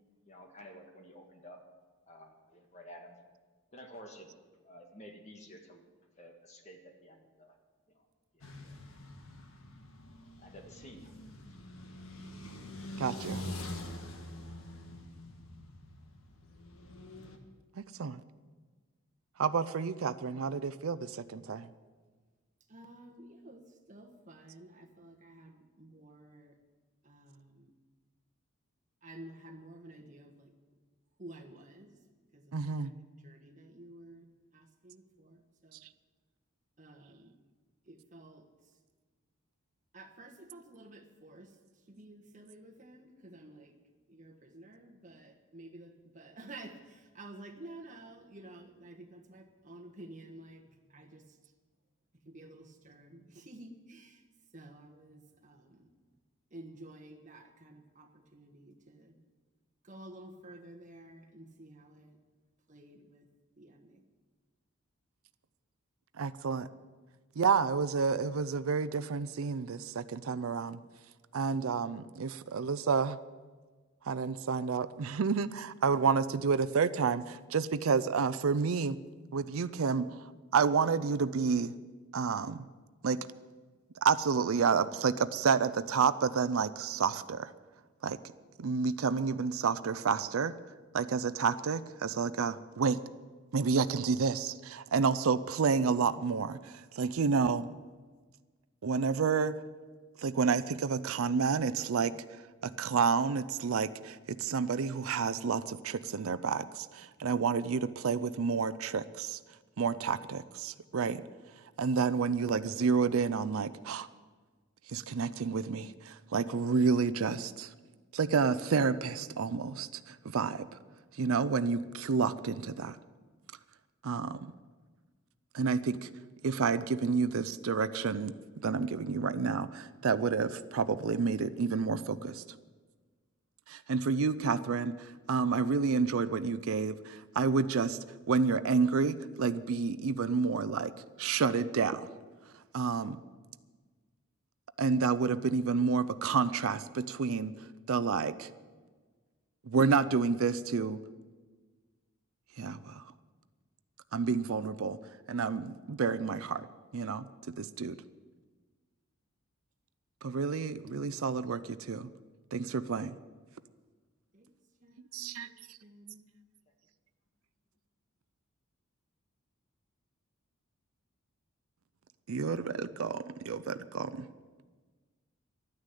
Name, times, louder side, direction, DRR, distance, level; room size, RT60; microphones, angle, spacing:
voice 1, 0.3-1.6 2.1-3.2 3.7-4.3 4.6-5.8 6.2-7.6 7.9-8.1 8.3-8.8 10.4-11.1, equal, 35° left, 4 dB, 1.7 m, -52 dB
sound 1, 8.4-17.4, left 1 dB, 85° left, 1.6 m, -45 dB
voice 2, 13.0-13.5 17.8-18.2 19.4-21.7 32.5-32.9 66.2-66.7 67.4-70.8 71.3-73.2 74.0-79.0 79.3-80.3 80.5-81.7 82.1-82.7 83.0-83.2 84.0-87.5 88.0-88.2 88.6-90.5 90.9-93.0 93.5-97.7 98.8-99.5 100.2-109.4 109.8-111.2 111.8-114.1 114.9-117.7 118.1-120.7 121.1-123.0 124.0-124.5 125.5-126.1 126.4-128.3 128.6-132.4 133.7-138.0 138.3-140.9 141.2-142.1 142.7-143.2 144.8-147.5 147.9-148.5 149.6-151.0 152.6-153.0 154.1-155.0 155.3-156.7 156.9-157.3 157.6-157.9 160.2-162.1 162.5-163.2 165.1-165.8 172.3-174.3, right 5 dB, 90° right, 15 dB, 0.5 m, -30 dB
voice 3, 22.7-26.6 27.0-27.7 29.0-30.5 31.2-32.0 32.3-32.7 33.2-34.3 34.5-35.9 36.8-37.3 37.8-38.7 39.9-41.6 41.9-43.7 44.1-51.5 52.2-54.2 54.5-55.9 56.5-59.1 59.8-62.2 62.7-63.3 63.6-64.0 164.3-164.5 164.8-166.3, right 1 dB, 35° right, 3 dB, 1.4 m, -52 dB
13.0 x 9.7 x 8.3 m, 1.4 s
head